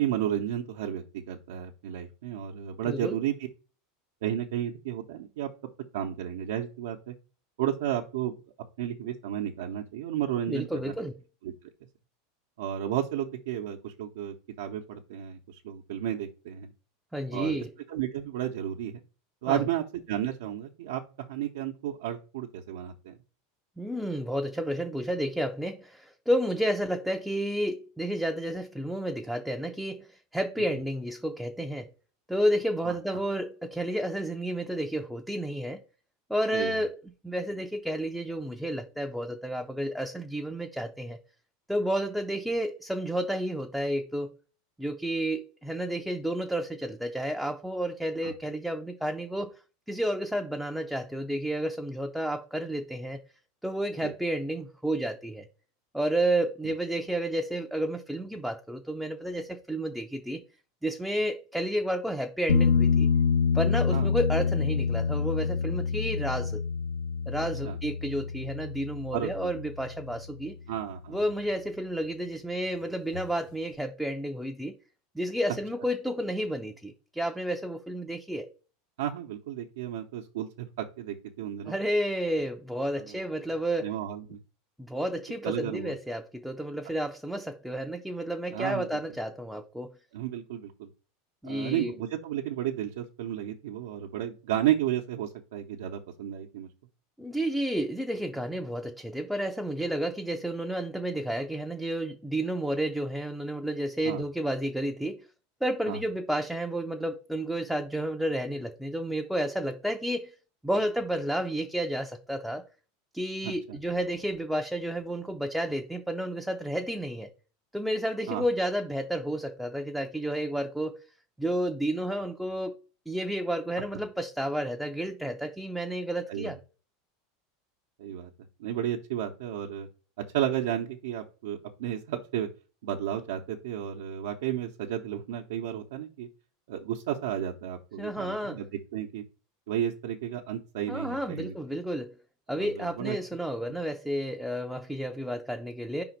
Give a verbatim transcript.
कि मनोरंजन तो हर व्यक्ति करता है अपनी लाइफ में और बड़ा बिल्कुल। ज़रूरी भी कहीं न कहीं देखिए होता है ना कि आप कब तक काम करेंगे, ज़ाहिर-सी बात है, थोड़ा-सा आपको अपने लिए भी समय निकालना चाहिए और मनोरंजन बिल्कुल, करना बिल्कुल। चाहिए पूरी तरीके से। और बहुत से लोग देखिए ब कुछ लोग किताबें पढ़ते हैं, कुछ लोग फ़िल्में देखते हैं हाँ और इस जी। तरह का मीडिया भी बड़ा ज़रूरी है। तो आज हाँ। मैं आपसे जानना चाहूँगा कि आप कहानी के अंत को अर्थपूर्ण कैसे बनाते हैं? हुँ, बहुत अच्छा प्रश्न पूछा देखिए आपने। तो मुझे ऐसा लगता है कि देखिए ज़्यादा जैसे फ़िल्मों में दिखाते हैं ना कि हैप्पी एंडिंग जिसको कहते हैं, तो देखिए बहुत हाँ, ज़्यादा हाँ। वो कह लीजिए असल ज़िंदगी में तो देखिए होती नहीं है। और सही बात। वैसे देखिए कह लीजिए जो मुझे लगता है बहुत हद तक आप अगर असल जीवन में चाहते हैं, तो बहुत हद तक देखिए समझौता ही होता है एक तो, जो कि है ना देखिए दोनों तरफ से चलता है, चाहे आप हो और कह ले हाँ, कह लीजिए आप अपनी कहानी को किसी और के साथ बनाना चाहते हो। देखिए अगर समझौता आप कर लेते हैं तो वो एक जी। हैप्पी एंडिंग हो जाती है। और ये बस देखिए अगर जैसे अगर मैं फ़िल्म की बात करूँ तो मैंने पता है जैसे फ़िल्म देखी थी, जिसमें कह लीजिए एक बार को हैप्पी एंडिंग हुई थी, पर ना उसमें हाँ, कोई अर्थ नहीं निकला था। वो वैसे फ़िल्म थी राज़। राज़ अच्छा। एक जो थी है ना दीनू मौर्य और बरोबर। बिपाशा बासु की। हाँ, हाँ। वो मुझे ऐसी फ़िल्म लगी थी जिसमें मतलब बिना बात में एक हैप्पी एंडिंग हुई थी, जिसकी असल में अच्छा। कोई तुक नहीं बनी थी। क्या आपने वैसे वो फ़िल्म देखी है? हाँ, हाँ, बिल्कुल देखी है, मैंने तो स्कूल से भाग के देखी थी उन दिनों। अरे! बहुत हाँ, अच्छे मतलब सिनेमा हॉल में। बहुत अच्छी एक अलग पसंद थी अनुभव था। वैसे आपकी तो, तो मतलब फिर आप समझ सकते हो, है ना? कि मतलब मैं हाँ, क्या हाँ। बताना चाहता हूँ आपको। हुँ, बिल्कुल, बिल्कुल। अ, नहीं जी, मुझे तो लेकिन बड़ी दिलचस्प फ़िल्म लगी थी वो और बड़े गाने की वज़ह से हो सकता है कि ज़्यादा पसंद आई थी मुझको। जी, जी। जी, देखिए गाने बहुत अच्छे थे, पर ऐसा मुझे लगा कि जैसे उन्होंने अंत में दिखाया कि है ना, जो दीनू मौर्य जो हैं, उन्होंने मतलब जैसे हाँ, धोखेबाज़ी करी थी, पर पर भी हाँ, जो बिपाशा हैं, वो मतलब उनके साथ जो है मतलब रह नहीं लगती। तो मेरे को ऐसा लगता है कि बहुत हद तक बदलाव ये किया जा सकता था कि अच्छा। जो है देखिए बिपाशा जो है वो उनको बचा लेती हैं, पर ना उनके साथ रहती नहीं है। तो मेरे हिसाब से देखिए हाँ, वो ज़्यादा बेहतर हो सकता था कि ताकि जो है एक बार को जो दीनू है, उनको ये भी एक बार को है हाँ, ना हाँ, मतलब पछतावा रहता, गिल्ट रहता कि मैंने ये गलत सही किया। बात। सही बात है। नहीं, बड़ी अच्छी बात है और अच्छा लगा जान के कि आप अपने हिसाब से बदलाव चाहते थे और वाक़ई में सज़ा दिलवाना कई बार होता है ना कि अ, गुस्सा-सा आ जाता है आपको कि हाँ, जब हाँ। अगर देखते हैं कि भई इस तरीके का अंत सही हाँ, नहीं है हाँ, कहीं न बिल्कुल, कहीं बिल्कुल। अभी और बड़ा आपने अच्छा सुना होगा ना वैसे अ, माफ़ कीजिए आपकी बात काटने के लिए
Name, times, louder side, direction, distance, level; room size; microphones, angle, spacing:
voice 1, 0.0-3.3 4.2-5.5 5.9-7.1 7.6-8.3 8.8-10.7 11.4-11.5 12.6-16.7 17.3-19.0 19.4-23.2 32.8-32.9 36.5-36.8 48.2-48.3 54.0-54.1 63.9-64.1 67.6-67.8 69.1-69.3 70.7-71.2 79.0-81.7 83.1-83.2 83.8-84.4 85.4-85.9 88.5-89.0 90.1-90.9 91.4-96.7 104.1-104.2 105.9-106.0 113.4-113.8 118.3-118.4 126.3-126.5 128.0-128.3 128.6-129.9 130.3-132.5 132.8-136.3 136.7-139.2 139.7-141.5 142.6-143.2, right 11 dB, 80° right, 0.7 m, -32 dB
voice 2, 2.9-3.2 10.5-11.1 17.1-17.7 19.5-19.6 23.8-30.1 30.3-31.9 32.3-35.8 36.3-41.2 41.7-44.3 44.8-49.5 49.9-53.2 53.6-55.4 55.9-60.4 60.8-63.1 63.5-66.6 67.3-70.6 71.1-74.8 75.2-78.5 81.7-83.9 84.8-89.9 91.4-91.9 97.2-105.2 105.6-110.3 110.6-112.6 113.1-117.3 117.7-121.0 121.4-122.7 123.1-126.6 138.0-138.6 140.9-142.1 142.5-146.0, right 1 dB, ahead, 0.4 m, -31 dB
sound 1, 62.5-70.1 73.1-73.2, left 6 dB, 90° left, 1.0 m, -27 dB
5.0 x 3.8 x 5.8 m
supercardioid pair, 165°, 0 cm